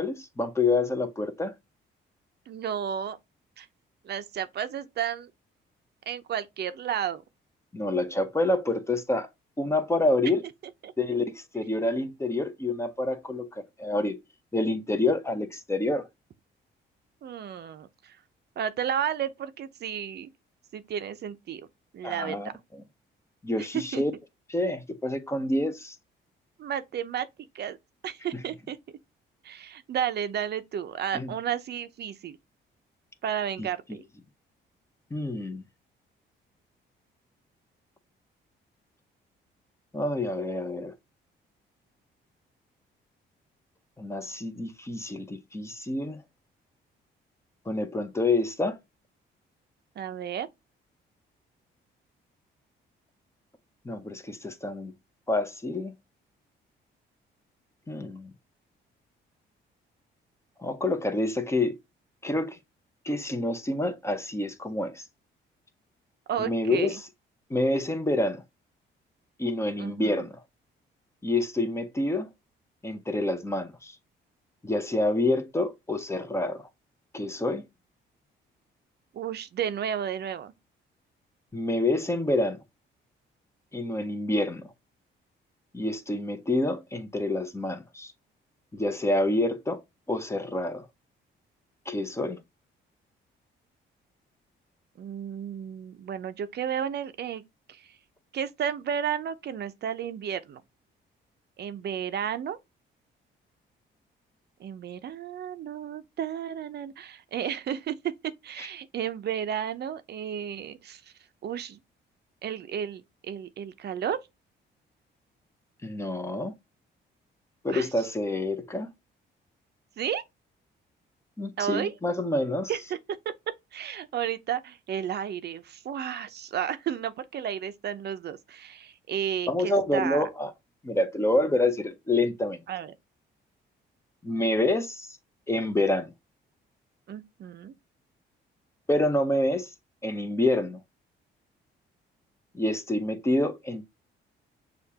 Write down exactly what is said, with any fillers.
van pegadas a la puerta. No, las chapas están en cualquier lado. No, la chapa de la puerta está una para abrir del exterior al interior y una para colocar, abrir del interior al exterior. Hmm. Ahora te la voy a leer porque sí, sí tiene sentido, la ah, verdad. Yo sí sé, sé, yo pasé con diez. Matemáticas. Dale, dale tú, ah, una así difícil para vengarte. Hmm. Ay, a ver, a ver. Una así difícil, difícil. Bueno, de pronto esta. A ver. No, pero es que esta está muy fácil. Hmm. Vamos a colocarle esta que creo que, que si no estoy mal, así es como es. Okay. Me ves, me ves en verano y no en invierno. Y estoy metido entre las manos, ya sea abierto o cerrado. ¿Qué soy? Ush, de nuevo, de nuevo. Me ves en verano y no en invierno. Y estoy metido entre las manos, ya sea abierto o cerrado. ¿Qué soy? Mm, bueno, yo que veo en el... Eh, que está en verano, que no está en invierno. En verano... En verano... Tararara, eh, en verano... Eh, ush, el, el, el, el calor... No, pero está cerca. ¿Sí? Sí, ¿hoy? Más o menos. Ahorita el aire, ¡fuasa! No, porque el aire está en los dos. Eh, Vamos a verlo, está... a... mira, te lo voy a volver a decir lentamente. A ver. Me ves en verano, uh-huh. pero no me ves en invierno. Y estoy metido en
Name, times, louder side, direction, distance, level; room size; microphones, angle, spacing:
voice 1, 0.0-1.5 7.7-9.3 9.6-10.4 11.0-14.2 14.5-16.0 22.0-22.8 23.4-24.1 24.5-25.9 31.1-31.3 33.6-34.0 35.1-35.6 39.9-40.9 44.0-46.2 47.7-48.8 53.8-54.9 55.3-55.9 57.9-58.3 60.6-61.8 62.2-62.6 63.0-65.0 66.4-67.0 67.5-68.4 69.4-70.4 71.2-72.3 72.8-74.0 74.6-76.7 77.1-77.6 81.5-82.6 83.7-84.6 85.7-88.1 88.7-89.8 90.1-90.9 91.9-92.4 108.6-108.7 115.8-116.5 117.6-118.9 121.4-122.7 129.5-130.5 130.8-132.6 134.2-135.1 135.5-136.1 138.9-139.7 140.0-140.8 142.5-143.8, left 2 dB, 15° left, 0.8 m, -27 dB
voice 2, 2.5-3.2 3.6-3.7 4.0-5.3 6.1-7.2 10.8-10.9 17.2-18.2 18.6-20.3 20.7-21.7 21.9-22.4 23.6-24.0 26.6-27.3 27.5-27.8 28.0-28.8 29.4-32.4 33.2-34.0 50.0-50.5 66.3-67.0 69.8-70.3 79.1-80.5 95.0-97.4 97.7-97.9 98.3-100.6 101.6-102.6 104.6-107.9 108.4-111.0 111.4-111.8 112.4-114.2 117.7-117.9 120.0-120.2 121.6-121.9 122.7-123.0 123.2-123.3 123.7-130.2 132.7-132.9 137.1-137.7, right 9 dB, 55° right, 0.6 m, -32 dB
6.5 x 2.5 x 2.8 m
cardioid pair, 90°, 20 cm